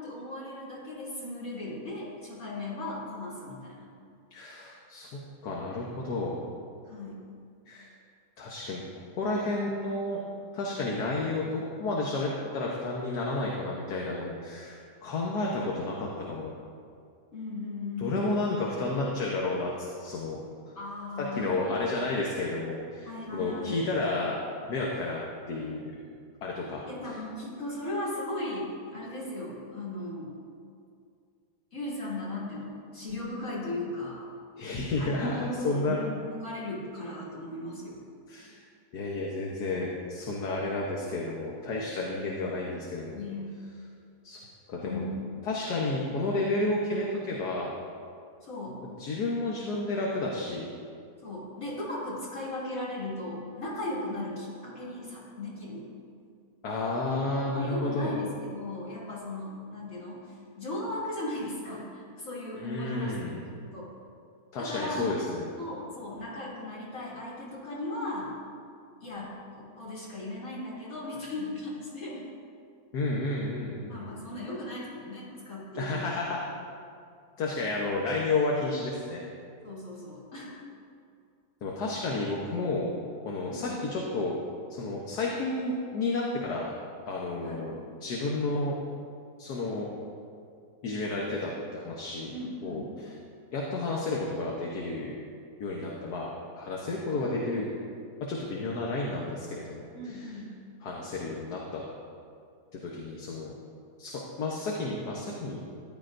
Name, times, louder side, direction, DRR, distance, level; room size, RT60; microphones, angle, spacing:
voice 1, 0.0-3.9 6.8-7.2 17.3-18.2 20.8-21.5 23.0-23.8 26.9-30.3 31.7-34.3 35.0-38.0 43.1-43.6 44.8-45.3 48.4-48.8 51.2-55.9 57.4-63.9 64.6-65.3 65.6-68.3 69.0-72.2 73.9-76.2 79.6-80.6 83.5-83.8 87.4-87.7 92.3-92.9 97.1-97.3 99.9-100.6, left 1 dB, 55° left, -8 dB, 3.2 m, -37 dB
voice 2, 4.3-6.4 7.7-7.9 8.4-8.8 9.2-10.2 10.5-16.5 18.0-19.7 20.0-20.4 21.2-24.4 24.7-25.2 25.5-26.0 26.4-26.8 34.6-36.0 38.3-38.6 38.9-43.2 44.2-44.4 44.7-45.0 45.4-47.7 48.8-50.7 56.6-58.2 62.6-63.4 64.5-65.5 72.9-73.9 75.7-76.4 77.4-79.2 81.6-82.9 83.3-84.4 84.7-86.7 87.1-87.7 88.0-88.8 89.4-89.9 90.8-92.3 92.6-93.1 93.5-95.1 95.6-97.7 98.2-100.3 100.8-101.8 102.8-103.5 104.0-105.6, left 2 dB, 75° left, -3 dB, 1.6 m, -31 dB
14.0 x 11.0 x 2.6 m, 2.3 s
omnidirectional pair, 1.7 m